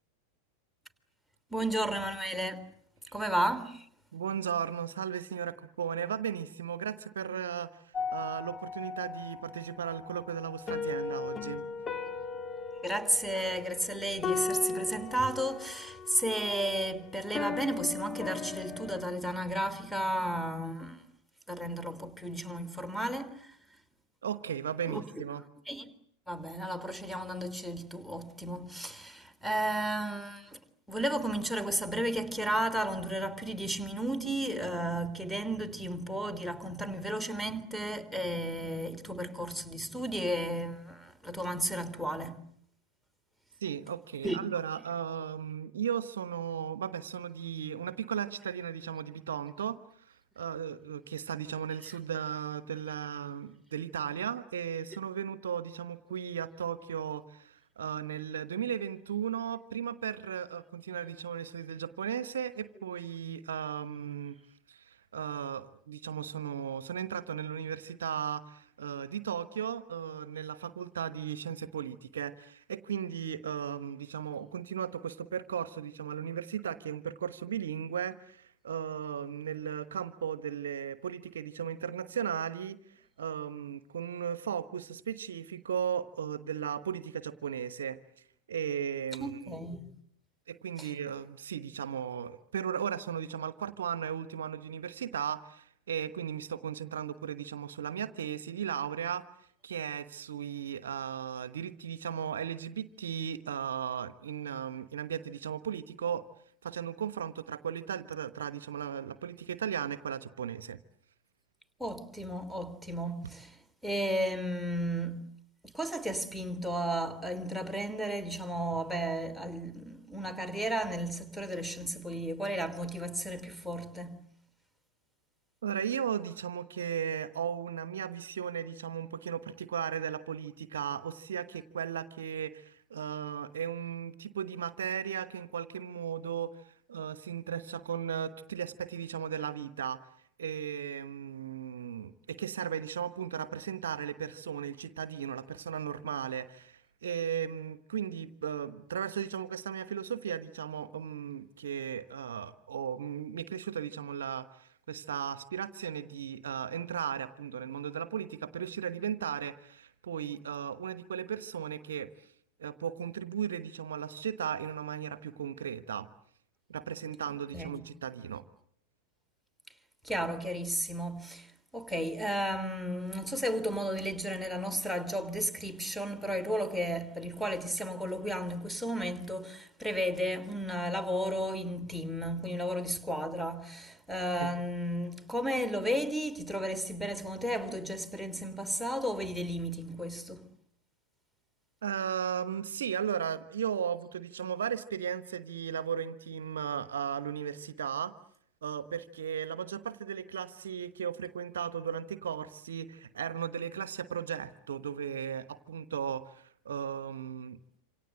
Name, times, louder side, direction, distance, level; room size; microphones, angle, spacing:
voice 1, 1.5-2.6 3.1-3.9 12.8-21.1 21.5-23.6 24.9-25.3 25.7-25.9 26.3-30.6 30.9-42.4 44.2-44.4 89.2-89.9 90.8-90.9 111.8-115.2 115.7-124.2 167.5-167.8 170.0-190.4, right 1 dB, ahead, 3.3 m, -33 dB
voice 2, 4.1-11.6 24.2-25.4 43.6-49.8 50.4-64.4 64.7-82.8 83.2-88.0 88.5-89.6 90.5-99.2 99.6-106.2 106.6-110.8 125.6-140.0 140.4-162.3 162.6-166.1 166.7-168.4 184.4-184.5 191.8-198.1 198.6-207.6, right 8 dB, 65° right, 1.1 m, -36 dB
sound 1, 7.9-19.0, left 4 dB, 20° left, 2.5 m, -37 dB
27.5 x 27.0 x 7.8 m
figure-of-eight pair, 90°, 0 cm